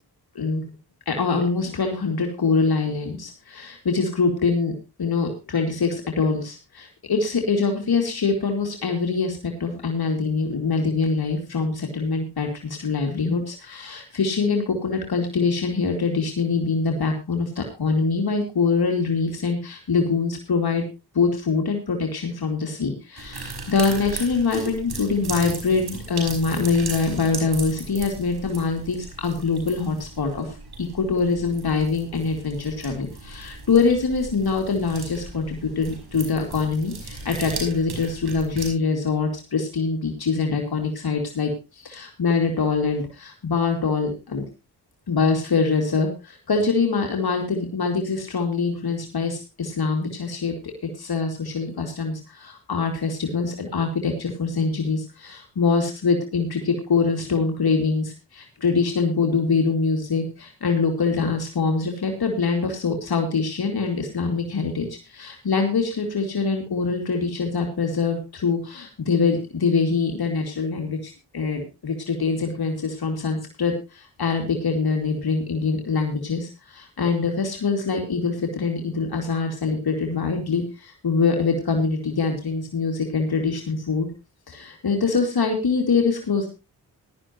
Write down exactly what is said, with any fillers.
mm, a- almost twelve hundred coral islands, which is grouped in you know twenty-six atolls. Its geography has shaped almost every aspect of a Maldivian, Maldivian life, from settlement patterns to livelihoods. Fishing and coconut cultivation here traditionally been the backbone of the economy, while coral reefs and lagoons provide both food and protection from the sea. The natural environment, including vibrant uh, ma- marine bi- biodiversity, has made the Maldives a global hotspot of ecotourism, diving, and adventure travel. Tourism is now the largest contributor to the economy, attracting visitors to luxury resorts, pristine beaches, and iconic sites like Magatol and Bartol. Um, Biosphere Reserve. Culturally, Ma- Maldiv- Maldives is strongly influenced by is- Islam, which has shaped its uh, social customs, art festivals, and architecture for centuries. Mosques with intricate coral stone carvings, traditional Bodu Beru music, and local dance forms reflect a blend of so- South Asian and Islamic heritage. Language, literature, and oral traditions are preserved through Deve- Devehi, the natural language, uh, which retains influences from Sanskrit, Arabic, and uh, neighboring Indian languages. And uh, festivals like Eid al-Fitr and Eid al-Azha are celebrated widely wi- with community gatherings, music, and traditional food. Uh, the society there is close.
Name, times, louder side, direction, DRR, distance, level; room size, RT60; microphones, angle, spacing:
voice 1, 1.1-4.7 5.0-20.8 21.1-44.4 45.1-84.1 84.5-86.5, left 4 dB, 65° left, 3 dB, 2.7 m, -24 dB
sound 1, 23.2-38.7, right 3 dB, 70° right, 5.4 m, -36 dB
16.5 x 12.0 x 3.0 m, 0.27 s
cardioid pair, 45°, 40 cm